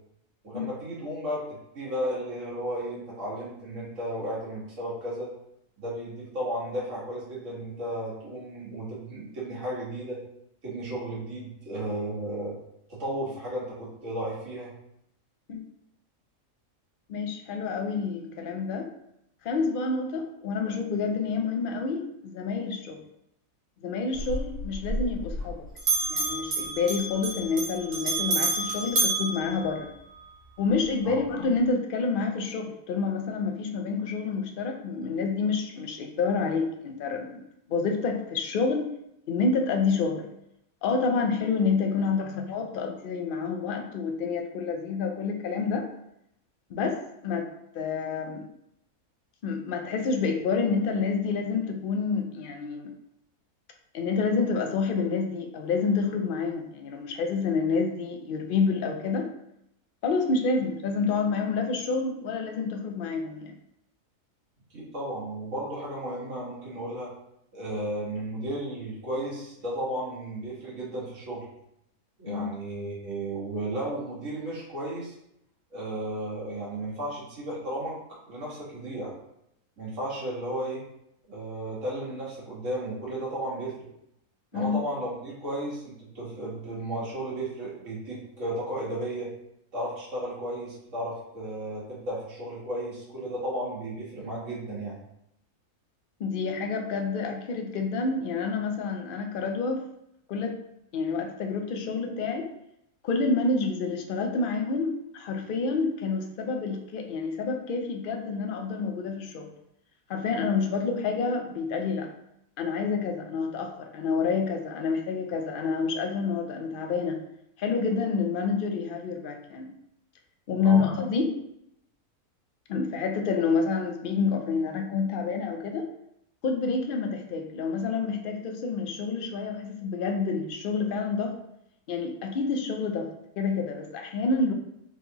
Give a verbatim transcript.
ولما بتيجي تقوم بقى بتبتدي بقى اللي هو ايه، انت اتعلمت ان انت وقعت من بسبب كذا. ده بيديك طبعا دافع كويس جدا ان انت تقوم وتبني حاجة جديدة، تبني شغل جديد، آه، تطور في حاجة انت كنت ضعيف فيها. ماشي، حلو قوي الكلام ده. خامس بقى نقطة، وانا بشوف بجد ان هي مهمة قوي، زمايل الشغل. زمايل الشغل مش لازم يبقوا صحابك، يعني مش اجباري خالص ان انت الناس اللي معاك في الشغل تخرج معاها بره. ومش اجباري اه. برضو ان انت تتكلم معاها في الشغل، طول ما مثلا ما فيش ما بينكم شغل مشترك. الناس دي مش مش اجبار عليك انت. وظيفتك في الشغل ان انت تأدي شغلك. اه طبعا حلو ان انت يكون عندك صحاب تقضي معاهم وقت والدنيا تكون لذيذة وكل الكلام ده. بس ما ت... ما تحسش بإجبار ان انت الناس دي لازم تكون، يعني ان انت لازم تبقى صاحب الناس دي او لازم تخرج معاهم. يعني لو مش حاسس ان الناس دي your people او كده، خلاص مش لازم مش لازم تقعد معاهم لا في الشغل ولا لازم تخرج معاهم يعني. أكيد طبعا. وبرضه حاجة مهمة ممكن نقولها، آه، إن المدير الكويس ده طبعا بيفرق جدا في الشغل. يعني ولو مدير مش كويس، آه، يعني ما ينفعش تسيب احترامك لنفسك يضيع. ما ينفعش اللي هو ايه، آه، تقلل من نفسك قدامه، وكل ده طبعا بيفرق. انما مم. طبعا لو مدير كويس، انت بتف... ب- مع الشغل بيفرق، بيديك طاقة إيجابية، تعرف تشتغل كويس، بتعرف ت- تبدع في الشغل كويس. كل ده طبعا بي- بيفرق معاك جدا يعني. دي حاجة بجد accurate جدا. يعني أنا مثلا أنا كردوة في كل، يعني وقت تجربة الشغل بتاعي، كل المانجرز اللي اشتغلت معاهم حرفيا كانوا السبب الك... يعني سبب كافي بجد ان انا افضل موجودة في الشغل. حرفيا انا مش بطلب حاجة بيتقال لي لا، انا عايزة كذا، انا هتأخر، انا ورايا كذا، انا محتاجة كذا، انا مش قادرة النهاردة، انا تعبانة. حلو جدا ان المانجر يهاف يور باك يعني. ومن اه. النقطة دي، في حتة انه مثلا speaking of ان انا كنت تعبانة او كده، خد بريك لما تحتاج. لو مثلا محتاج تفصل من الشغل شوية وحاسس بجد ان الشغل فعلا ضغط، يعني اكيد الشغل ضغط كده كده، بس احيانا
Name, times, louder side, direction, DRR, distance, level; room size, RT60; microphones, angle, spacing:
voice 1, 0.4-5.3 5.8-10.2 10.6-12.6 12.9-14.7 31.0-31.2 64.7-67.1 67.5-71.5 72.2-75.1 75.7-77.9 78.3-79.1 79.8-80.8 81.3-83.9 84.5-89.3 89.7-95.0 120.6-120.8, right 1 dB, 55° right, -6 dB, 1.9 m, -34 dB
voice 2, 17.1-18.9 19.4-23.0 23.8-25.6 26.1-29.9 30.6-37.4 37.7-38.9 39.3-40.3 40.8-45.9 46.7-47.5 47.7-48.4 49.4-52.9 53.9-59.3 60.0-63.5 72.3-72.5 84.5-84.8 96.2-99.8 100.3-100.6 100.9-102.5 103.0-109.5 110.1-112.1 112.6-117.2 117.6-119.7 120.5-121.3 122.7-125.9 126.4-131.3 131.9-133.1 133.4-134.5, left 4 dB, 75° left, 3 dB, 0.5 m, -28 dB
Bell, 24.1-25.5 25.8-30.3, right 2 dB, 90° right, 1.7 m, -29 dB
3.9 x 3.6 x 2.9 m, 0.77 s
omnidirectional pair, 1.5 m